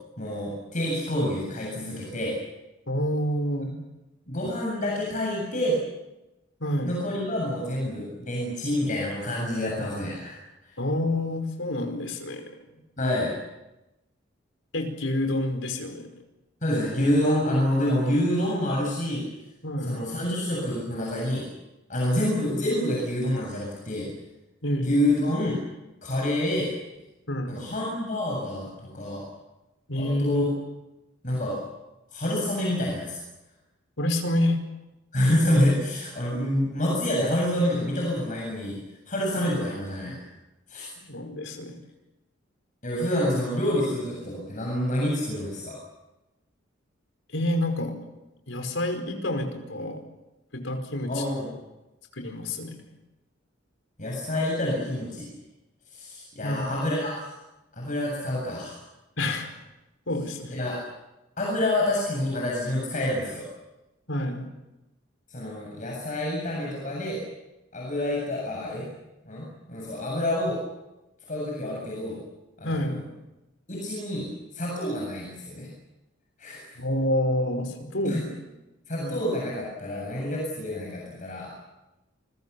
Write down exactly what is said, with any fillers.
もう定期購入で買い続けて、おお。ご飯だけ炊いて、はい。残りはもう全部レンチンみたいな感じでやってますね。ああ、そうなんですね。はい。え、牛丼ですよね。そうですね、牛丼、あの、でも牛丼もあるし、はい。そのさんじゅっしょく食の中に、あの、全部、全部が牛丼なんじゃなくて、牛え、丼、カレー、なんかはハンバーガーとい。か、あと、えー、なんか、春雨みたいなやつ。これ染め。それ、あの、松屋で春雨とか見たことないのに、春雨とかありませんね。そうですね。いや、普段その料理するときとかって何、何作るんですか？えー、なんか、野菜炒めとか、豚キムあチとかあ、作りますね。野菜炒めキムチ。いやー、はい。油、油使うか。そうですね。いや、油は確かにまだ自分使えるんですよ。はい。その、野菜炒めとかで、油炒め、あ、あれんうん、そう、油を使うときはあるけど、あはい。の、うちに砂糖がないんですよね。ああ、砂糖。砂糖がなかったら何が作れないかって言ったら、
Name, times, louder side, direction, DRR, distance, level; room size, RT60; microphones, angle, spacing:
voice 1, 0.2-2.3 4.3-5.8 6.9-10.3 10.6-10.7 13.0-13.3 16.6-19.3 19.8-21.4 21.9-24.1 24.8-25.6 26.0-26.7 27.5-28.7 28.9-29.2 30.0-30.4 31.2-31.6 32.1-33.2 35.1-38.8 39.1-40.2 40.7-40.9 42.8-45.7 51.0-51.5 54.0-55.3 55.9-57.3 57.7-58.8 60.5-60.8 61.4-63.5 65.3-67.2 67.7-68.9 69.2-70.6 71.3-72.2 72.6-73.0 73.7-74.3 74.5-75.7 76.4-76.7 78.1-78.2 78.9-81.5, left 1 dB, 45° left, -2 dB, 7.8 m, -27 dB
voice 2, 2.9-3.7 6.6-6.9 10.8-12.5 14.7-16.2 19.6-20.0 24.6-24.9 27.3-27.6 29.9-30.6 34.0-34.6 36.2-36.5 41.0-41.8 47.3-47.9 48.5-50.0 50.5-51.2 52.1-52.8 56.4-56.7 59.2-59.5 60.1-60.6 64.1-64.5 72.6-73.0 76.7-78.3 79.0-79.2, left 1 dB, 90° left, 5 dB, 4.9 m, -28 dB
29.0 x 22.5 x 7.1 m, 0.99 s
head